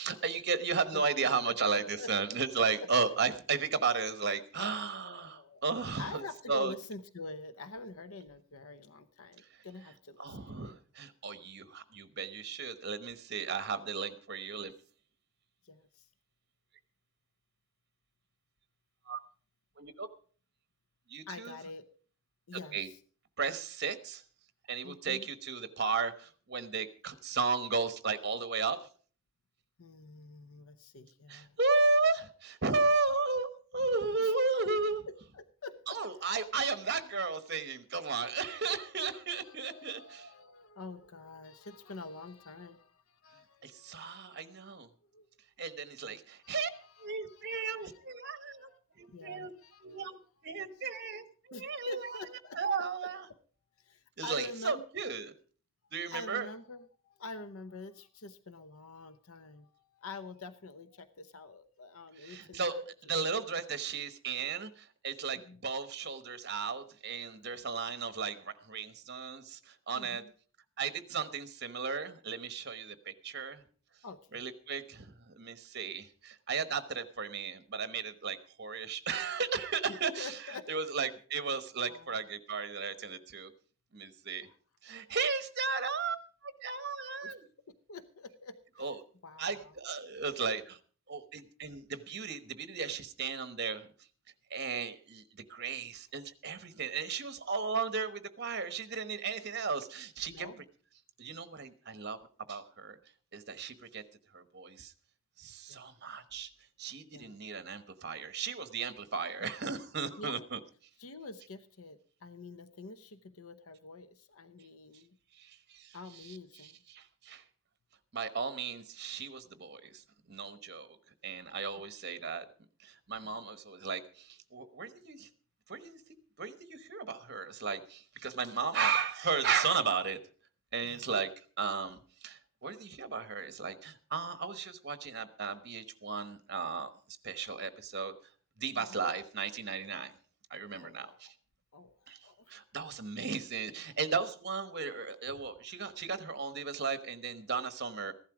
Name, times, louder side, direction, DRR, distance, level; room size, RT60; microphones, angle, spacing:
voice 1, 0.0-6.2 6.5-6.7 10.2-14.7 19.1-19.2 19.8-20.1 21.1-21.5 22.7-22.9 23.4-24.2 24.7-28.9 31.3-35.1 35.9-40.3 43.6-44.9 45.6-46.7 47.0-48.7 49.0-49.5 49.8-50.2 50.4-52.2 52.5-53.3 54.2-55.3 55.9-56.5 62.2-70.2 70.8-73.6 74.3-83.5 83.9-84.5 84.8-87.5 88.8-89.0 89.4-90.8 91.1-93.9 94.5-100.5 101.2-102.2 102.5-103.0 103.3-104.0 104.3-104.9 105.4-106.5 106.8-110.6 115.4-116.4 116.6-117.4 118.1-121.0 121.2-122.5 122.8-125.3 125.7-126.0 126.4-130.2 130.7-131.3 131.6-136.9 137.2-138.2 138.6-140.2 140.5-141.1 142.1-142.2 142.5-148.1, right 5 dB, 50° right, 12 dB, 1.1 m, -34 dB
voice 2, 1.4-2.1 4.6-5.6 6.0-10.7 15.6-16.1 21.3-21.9 22.5-22.8 24.8-25.3 29.8-31.6 34.2-34.3 35.1-36.0 38.0-44.4 44.7-44.8 45.1-45.3 46.0-46.1 46.4-48.0 48.4-48.8 49.1-50.0 51.5-52.6 53.8-54.8 56.1-63.2 65.4-65.6 69.9-70.3 74.0-74.4 79.9-80.7 81.8-82.2 84.4-84.5 87.2-87.4 87.7-88.9 89.2-89.7 100.3-100.6 105.7-105.9 107.1-107.4 109.4-109.5 110.2-110.5 111.0-115.2 115.9-116.8 123.2-123.4 130.8-131.1 138.8-138.9 140.8-141.2 141.7-142.5, left 3 dB, 85° left, 12 dB, 0.8 m, -47 dB
15.0 x 11.5 x 4.8 m, 0.41 s
head